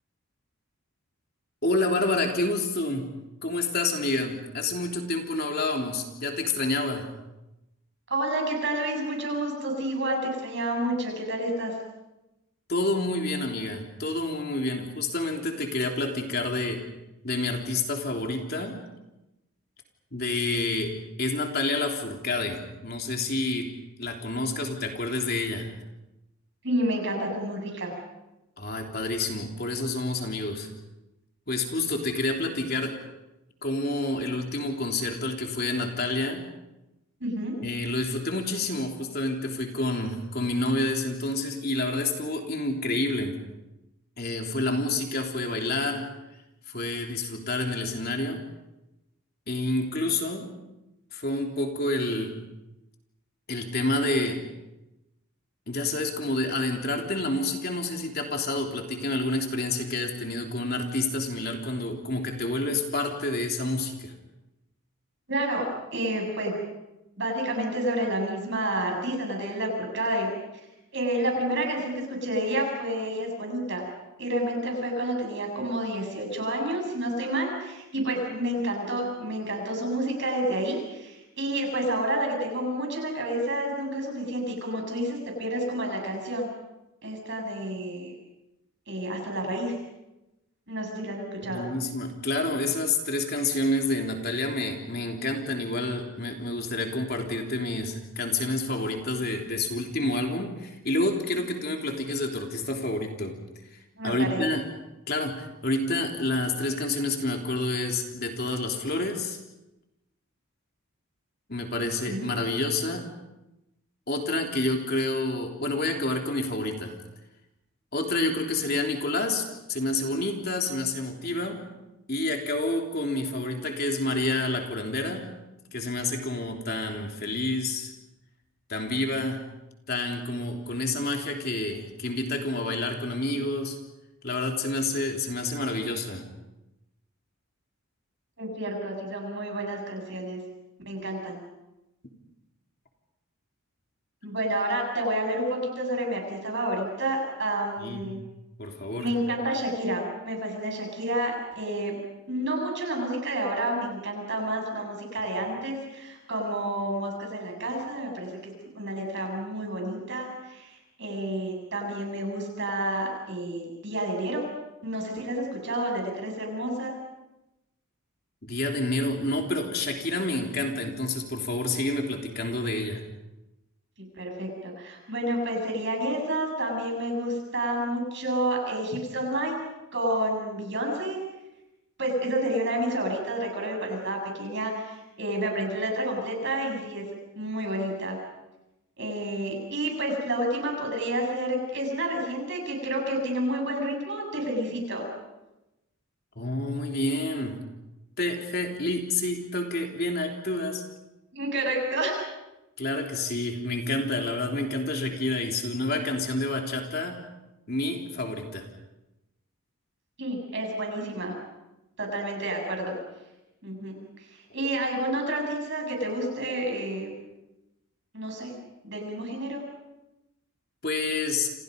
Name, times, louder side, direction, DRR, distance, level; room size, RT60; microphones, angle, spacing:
voice 1, 1.6-3.1 3.4-7.1 12.7-16.9 17.2-18.8 20.1-20.9 21.2-23.7 24.0-25.7 28.6-30.7 31.5-33.0 33.6-36.5 37.6-43.4 44.2-46.1 46.7-48.4 49.5-50.5 51.1-52.4 53.5-54.4 55.7-64.1 91.4-103.4 103.7-104.7 105.1-109.4 111.5-113.1 114.1-116.9 117.9-121.6 122.1-125.3 125.7-127.9 128.7-129.4 129.9-133.8 134.2-136.3 147.8-148.0 148.6-149.1 168.4-173.0 196.4-197.6 198.2-200.8 202.8-207.3 207.7-208.7 220.8-221.5, left 2 dB, 45° left, 2 dB, 3.5 m, -28 dB
voice 2, 8.1-11.8 26.6-27.9 37.2-37.5 65.3-66.5 67.2-70.3 70.9-73.8 74.2-86.5 87.0-88.1 88.9-89.7 90.7-91.7 104.0-104.4 112.1-112.3 138.4-140.4 140.9-141.4 144.2-148.2 149.0-152.0 152.3-164.4 164.8-167.0 174.2-179.6 179.9-181.2 182.0-187.0 187.4-188.2 189.0-195.1 201.3-202.2 210.2-211.3 212.0-212.9 213.6-217.1 218.1-219.6, right 1 dB, 55° right, 2 dB, 7.8 m, -29 dB
29.0 x 28.5 x 5.4 m, 0.95 s
head